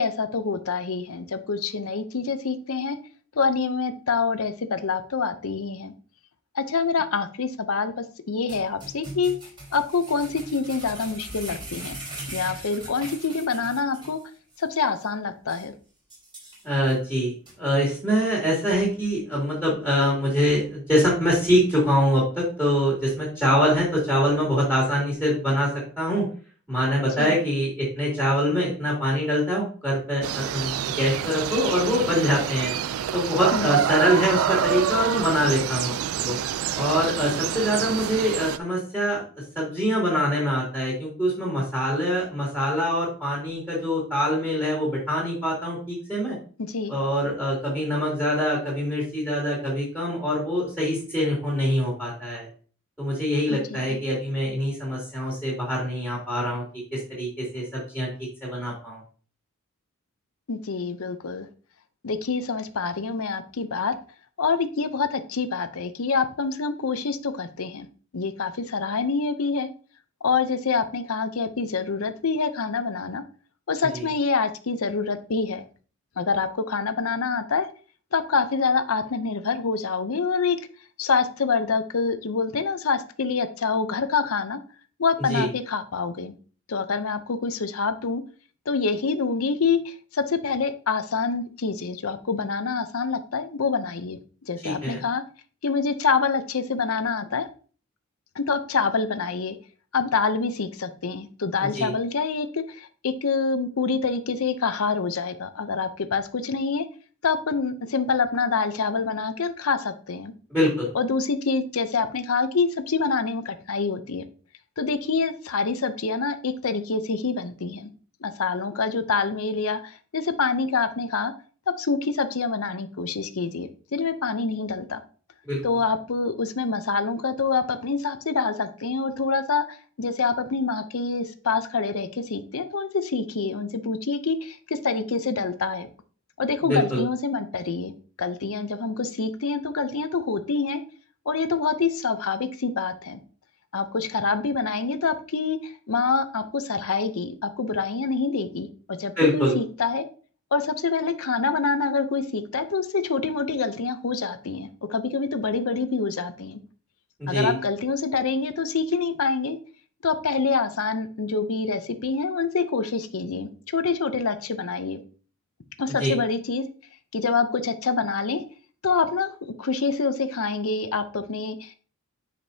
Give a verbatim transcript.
ऐसा तो होता ही है। जब कुछ नई चीज़ें सीखते हैं, तो अनियमितता और ऐसे बदलाव तो आते ही हैं। अच्छा, मेरा आखिरी सवाल बस ये है आपसे कि आपको कौन-सी चीज़ें ज़्यादा मुश्किल लगती हैं? या फिर कौन-सी चीज़ें बनाना आपको सबसे आसान लगता है? अ, जी। अ, इसमें ऐसा है कि अ, मतलब अ, मुझे जैसा मैं सीख चुका हूँ अब तक, तो जिसमें चावल है, तो चावल मैं बहुत आसानी से बना सकता हूँ। माँ ने बताया जी। कि इतने चावल में इतना पानी डलता है, कुकर पे अ, उम, गैस पे रखो और वो बन जाते हैं। तो बहुत अ, हाँ। सरल है उसका तरीका और मैं बना लेता हूँ उसको। और अ, सबसे ज़्यादा मुझे अ, समस्या सब्जियाँ बनाने में आता है, क्योंकि उसमें मसाले मसाला और पानी का जो तालमेल है, वो बिठा नहीं पाता हूँ ठीक से मैं। जी। और अ, कभी नमक ज़्यादा, कभी मिर्ची ज़्यादा, कभी कम, और वो सही से हो नहीं हो पाता है। तो मुझे यही लगता है जी। कि अभी मैं इन्हीं समस्याओं से बाहर नहीं आ पा रहा हूँ कि किस तरीके से सब्जियाँ ठीक से बना पाऊँ। जी, बिल्कुल। देखिए, समझ पा रही हूँ मैं आपकी बात, और ये बहुत अच्छी बात है कि आप कम से कम कोशिश तो करते हैं। ये काफ़ी सराहनीय भी है। और जैसे आपने कहा कि आपकी ज़रूरत भी है खाना बनाना, और सच में जी। ये आज की ज़रूरत भी है। अगर आपको खाना बनाना आता है, तो आप काफ़ी ज़्यादा आत्मनिर्भर हो जाओगे, और एक स्वास्थ्यवर्धक, जो बोलते हैं ना, स्वास्थ्य के लिए अच्छा हो घर का खाना, वो आप बना जी। के खा पाओगे। तो अगर मैं आपको कोई सुझाव दूँ, तो यही दूँगी कि सबसे पहले आसान चीज़ें जो आपको बनाना आसान लगता है, वो बनाइए। जैसे ठीक आपने है। कहा कि मुझे चावल अच्छे से बनाना आता है, तो आप चावल बनाइए। आप दाल भी सीख सकते हैं। तो जी। दाल-चावल क्या है, एक एक पूरी तरीके से एक आहार हो जाएगा। अगर आपके पास कुछ नहीं है, तो आप न सिंपल अपना दाल-चावल बना कर खा सकते हैं। बिल्कुल। और दूसरी चीज़, जैसे आपने कहा कि सब्ज़ी बनाने में कठिनाई होती है। तो देखिए, सारी सब्ज़ियाँ ना एक तरीके से ही बनती हैं। मसालों का जो तालमेल, या जैसे पानी का आपने कहा, तो आप सूखी सब्ज़ियाँ बनाने की कोशिश कीजिए, जिनमें पानी नहीं डलता। तो बिल्कुल। आप उसमें मसालों का तो आप अपने हिसाब से डाल सकते हैं, और थोड़ा-सा जैसे आप अपनी माँ के स पास खड़े रह के सीखते हैं, तो उनसे सीखिए, उनसे पूछिए कि किस तरीके से डलता है। और देखो, बिल्कुल। गलतियों से मत डरिए। गलतियाँ, जब हम कुछ सीखते हैं, तो गलतियाँ तो होती हैं, और ये तो बहुत ही स्वाभाविक सी बात है। आप कुछ खराब भी बनाएँगे, तो आपकी माँ आपको सराहेगी, आपको बुराइयाँ नहीं देगी। और जब भी कोई बिल्कुल। सीखता है, और सबसे पहले खाना बनाना अगर कोई सीखता है, तो उससे छोटी-मोटी गलतियाँ हो जाती हैं, और कभी-कभी तो बड़ी-बड़ी भी हो जाती हैं। अगर आप जी। गलतियों से डरेंगे, तो सीख ही नहीं पाएँगे। तो आप पहले आसान जो भी रेसिपी हैं, उनसे कोशिश कीजिए। छोटे-छोटे लक्ष्य बनाइए। और सबसे जी। बड़ी चीज़, कि जब आप कुछ अच्छा बना लें, तो आप ना खुशी से उसे खाएँगे। आप अपने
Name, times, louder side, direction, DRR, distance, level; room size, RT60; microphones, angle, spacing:
voice 1, 0.0-3.0 3.4-5.9 6.5-9.3 9.7-12.0 12.3-14.2 14.6-15.7 27.2-27.3 33.5-33.8 46.6-46.9 53.5-54.0 60.5-61.5 62.0-63.9 64.4-67.9 68.1-69.7 70.2-73.2 73.7-75.6 76.2-77.7 78.1-80.6 81.0-84.6 85.0-86.3 86.7-88.2 88.7-94.2 94.5-95.2 95.6-97.5 98.4-99.6 99.9-106.9 107.2-110.3 110.9-114.3 114.8-117.9 118.2-121.3 121.8-125.0 125.6-135.9 136.4-137.9 138.2-140.8 141.3-143.2 143.7-150.0 150.5-156.6 157.3-159.6 160.0-165.0 165.8-166.6 167.1-168.4 168.8-171.7, left 5 dB, 80° left, 10 dB, 0.7 m, -26 dB
sound 1, 8.5-14.2 14.5-14.6 15.0-15.1 15.5-15.6 16.1-16.9 17.4-17.5, right 1 dB, 20° right, 3.5 m, -40 dB
voice 2, 16.6-25.7 26.0-26.2 26.7-32.7 33.1-36.4 36.8-39.2 39.5-46.4 46.9-52.5 53.0-56.6 56.9-58.1 58.4-59.0 85.3-85.5 94.6-95.0 101.7-101.9 110.5-110.9 125.4-125.6 136.7-137.0 149.2-149.6 157.2-157.5 166.0-166.1, equal, 5° right, -5 dB, 2.8 m, -24 dB
sound 2, 30.2-38.6, right 9 dB, 80° right, 0.4 m, -27 dB
9.6 x 5.1 x 2.8 m, 0.39 s
head